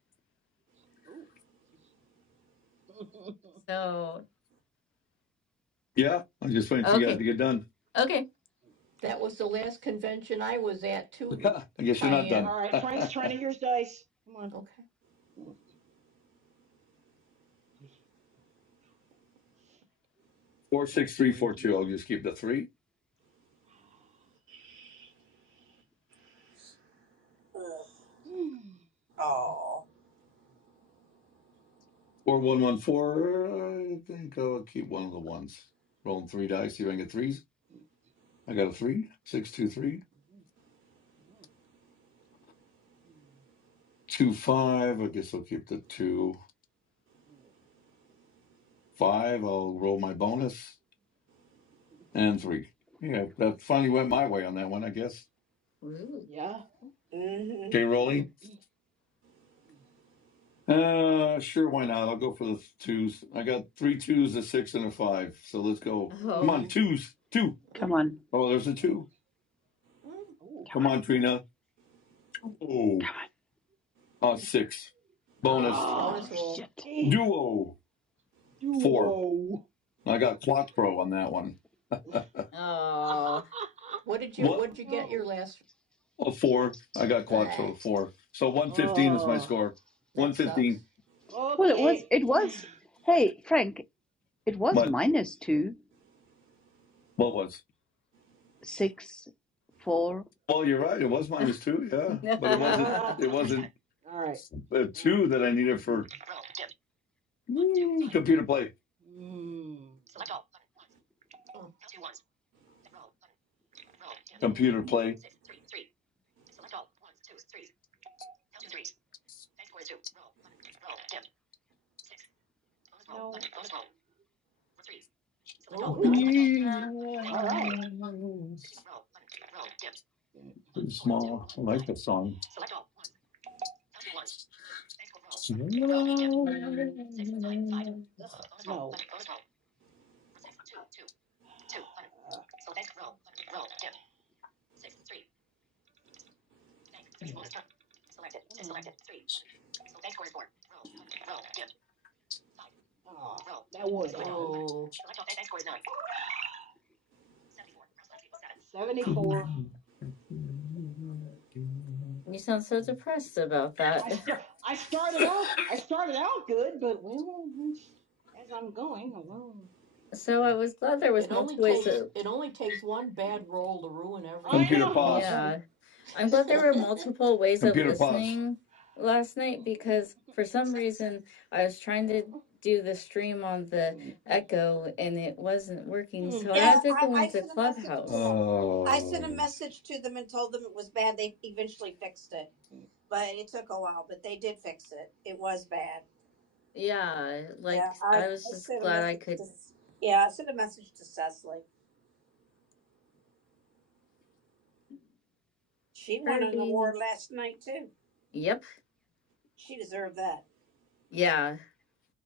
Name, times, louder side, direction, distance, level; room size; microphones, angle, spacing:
voice 1, 2.9-3.6 11.4-11.5 12.4-14.5 15.4-15.5 28.2-28.8 37.7-37.8 40.3-40.4 41.3-41.4 47.3-47.4 56.3-56.6 58.0-58.6 66.2-66.7 68.8-68.9 70.4-70.7 74.4-74.5 75.6-76.2 76.8-77.2 78.6-79.6 82.1-82.2 83.0-84.0 84.9-85.1 88.7-89.5 91.3-92.0 92.3-92.7 102.5-103.7 104.1-104.4 105.0-105.1 105.9-106.0 106.3-106.7 107.7-108.1 109.1-110.4 110.8-110.9 111.3-112.2 112.9-113.1 113.7-114.6 115.7-115.9 116.6-117.7 118.1-118.9 119.6-120.3 120.6-121.3 122.0-122.3 123.1-123.9 124.8-125.0 125.7-126.5 127.2-127.9 128.6-129.0 129.3-130.0 130.3-130.5 131.0-131.1 131.7-131.8 132.6-133.1 133.4-134.3 135.0-135.4 135.7-137.0 137.4-137.9 138.2-139.4 140.4-141.1 141.5-144.0 144.8-145.2 146.9-147.7 148.2-149.2 150.0-151.7 152.6-152.7 153.1-154.6 155.0-156.7 157.6-158.1 158.4-159.5 164.0-167.9 168.3-169.7 174.4-175.5 178.7-178.9 179.9-180.0 182.1-182.2 183.9-184.1 186.2-186.5 192.7-192.9, right 6 dB, 35° right, 0.6 m, -36 dB
voice 2, 3.7-4.2 6.8-7.2 7.9-8.2 55.8-56.2 66.1-66.5 75.5-76.2 82.5-83.4 101.4-101.5 102.1-103.0 103.4-103.5 137.5-137.6 162.3-164.2 170.1-172.1 175.0-175.6 176.1-178.5 179.0-180.1 180.4-182.3 182.6-188.1 196.7-197.8 198.1-198.4 198.8-199.4 206.3-206.9 208.3-208.7 211.1-211.6, left 6 dB, 75° left, 0.8 m, -29 dB
voice 3, 6.0-7.6 11.4-13.3 20.7-22.7 32.3-35.6 36.0-37.4 38.5-40.0 44.1-46.5 49.0-50.7 52.1-52.7 53.0-55.2 57.7-58.3 60.7-66.1 66.4-67.5 68.3-69.1 70.7-71.4 72.4-73.1 74.2-74.9 75.4-75.8 77.0-77.7 78.8-79.1 80.1-81.5 81.9-82.5 84.4-84.6 86.2-88.1 88.3-89.7 90.2-90.8 94.7-94.9 97.2-97.6 100.5-102.9 103.2-103.7 104.7-106.1 107.5-108.7 114.4-115.2 119.4-119.5 125.8-128.8 130.8-132.4 134.0-134.8 135.4-138.0 140.7-140.8 147.2-147.4 149.3-149.4 152.3-152.4 154.9-155.0 155.3-155.4 156.1-156.2 159.1-159.7 160.0-162.2 163.8-164.0 164.3-164.4 165.2-165.7 171.8-172.0 172.7-172.8 174.5-175.3 177.6-178.3 188.1-189.4, left 7 dB, 45° left, 0.6 m, -28 dB
voice 4, 9.0-11.4 12.0-12.5 14.5-14.7 67.8-67.9 70.0-70.3 76.0-76.6 84.1-85.5 87.3-87.7 90.1-90.6 111.5-111.7 125.7-126.3 154.2-154.9 171.2-174.8 176.1-176.2 176.5-177.1, right 7 dB, 65° right, 1.0 m, -34 dB
voice 5, 24.5-25.1 26.6-26.7 27.5-27.8 29.2-29.8 57.1-57.7 114.8-114.9 186.5-187.7 188.1-188.4 188.8-192.5 193.1-196.0 197.7-198.2 198.7-199.0 200.0-200.7 201.0-201.6 206.0-207.9 209.6-210.4, right 2 dB, 85° right, 1.2 m, -31 dB
voice 6, 67.8-68.2 70.7-70.8 73.0-73.3 76.5-76.7 91.6-92.6 93.1-93.8 94.5-95.8 98.6-99.2 99.9-100.2, left 1 dB, 5° left, 0.6 m, -27 dB
2.7 x 2.1 x 2.5 m
cardioid pair, 90°, 20 cm